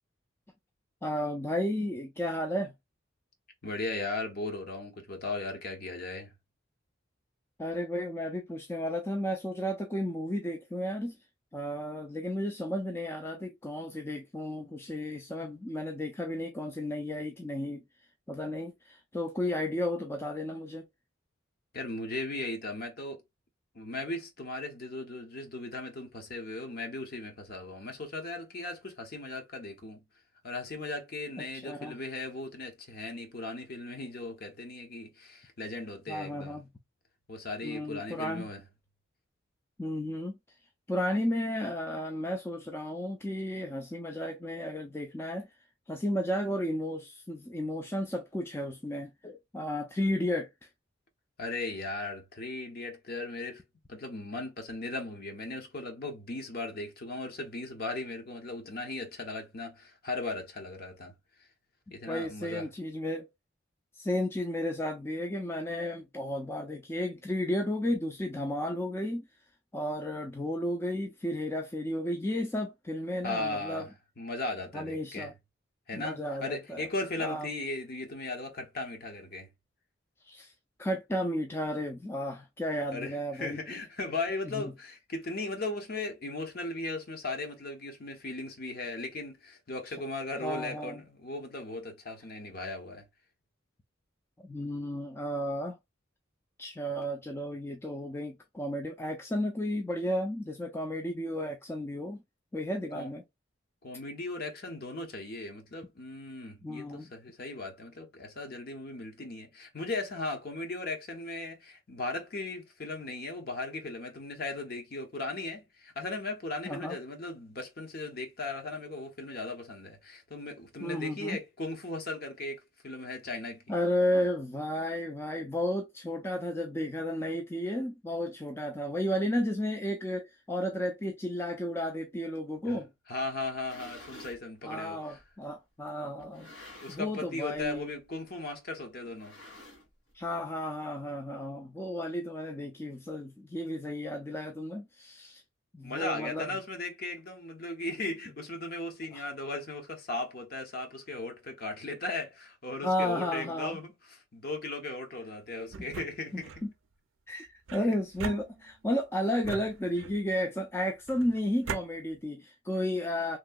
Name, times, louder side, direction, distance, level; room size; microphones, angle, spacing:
voice 1, 1.0-2.7 7.6-11.2 11.5-17.8 18.3-20.9 31.4-32.0 36.1-36.7 37.6-38.5 39.8-40.4 40.9-45.5 45.9-50.5 62.1-63.3 64.0-69.3 69.7-73.9 74.7-75.3 75.9-76.9 77.2-77.5 80.2-80.5 80.8-83.6 84.5-84.7 90.4-91.0 94.4-95.8 96.6-102.2 102.5-103.2 106.6-107.1 116.7-117.0 120.8-121.4 123.7-132.9 134.6-136.5 136.9-137.9 140.1-145.4 145.7-146.5 149.1-149.2 152.8-153.8 156.3-156.7 157.3-163.4, left 1 dB, 10° left, 0.3 m, -33 dB
voice 2, 3.6-6.3 21.7-23.2 23.7-30.0 30.4-36.6 37.3-38.6 51.4-53.6 53.9-61.1 61.4-61.5 61.9-62.7 73.2-73.9 74.2-75.3 75.9-79.5 82.9-93.0 102.9-103.1 103.8-123.7 132.7-132.8 133.1-135.2 136.8-139.3 145.8-156.5 157.8-157.9, left 2 dB, 50° left, 0.8 m, -37 dB
sound 1, 133.6-134.4 135.2-135.3 136.2-137.2 137.5-137.8 138.1-138.2 139.0-140.1, left 1 dB, 85° left, 1.8 m, -50 dB
sound 2, 155.7-156.7 157.7-158.9 159.4-160.3 161.1-161.9, right 5 dB, 75° right, 0.4 m, -40 dB
3.0 x 2.7 x 2.2 m
head